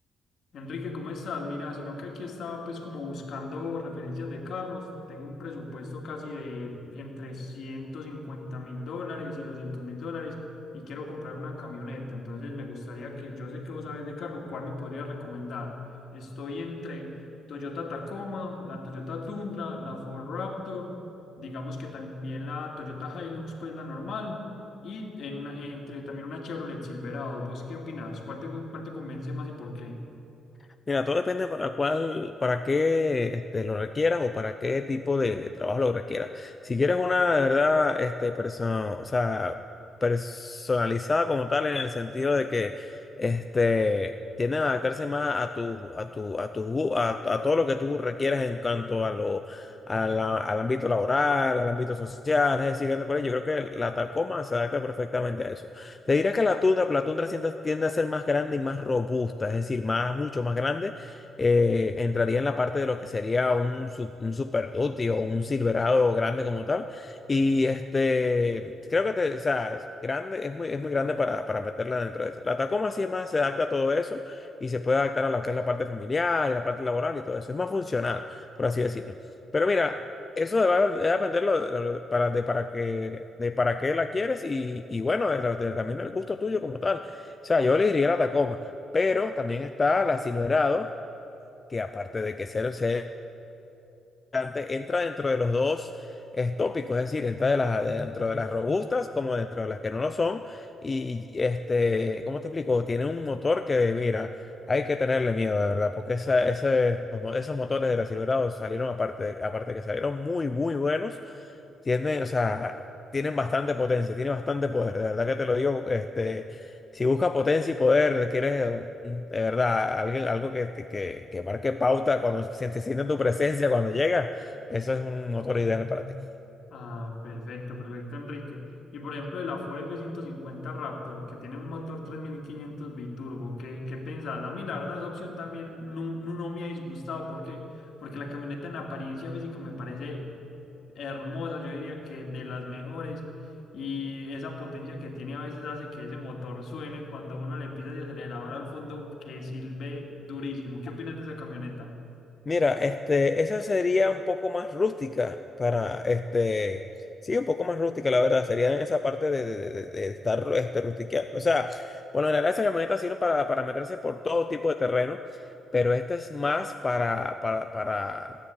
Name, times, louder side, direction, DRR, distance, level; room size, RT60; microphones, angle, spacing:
voice 1, 0.5-10.4 10.7-15.8 16.1-17.2 17.5-21.0 21.4-24.4 24.8-30.0 126.7-128.6 128.9-140.7 140.9-143.3 143.7-152.0, left 3 dB, 65° left, 1 dB, 2.4 m, -36 dB
voice 2, 30.9-39.6 40.0-79.1 79.5-80.1 80.4-90.9 91.7-93.1 94.3-104.3 104.7-111.6 111.9-112.8 113.1-126.3 152.5-156.8 157.2-165.4 165.7-168.4, left 3 dB, 30° left, 8 dB, 0.5 m, -27 dB
17.0 x 9.9 x 8.5 m, 3.0 s
cardioid pair, 90°, 0 cm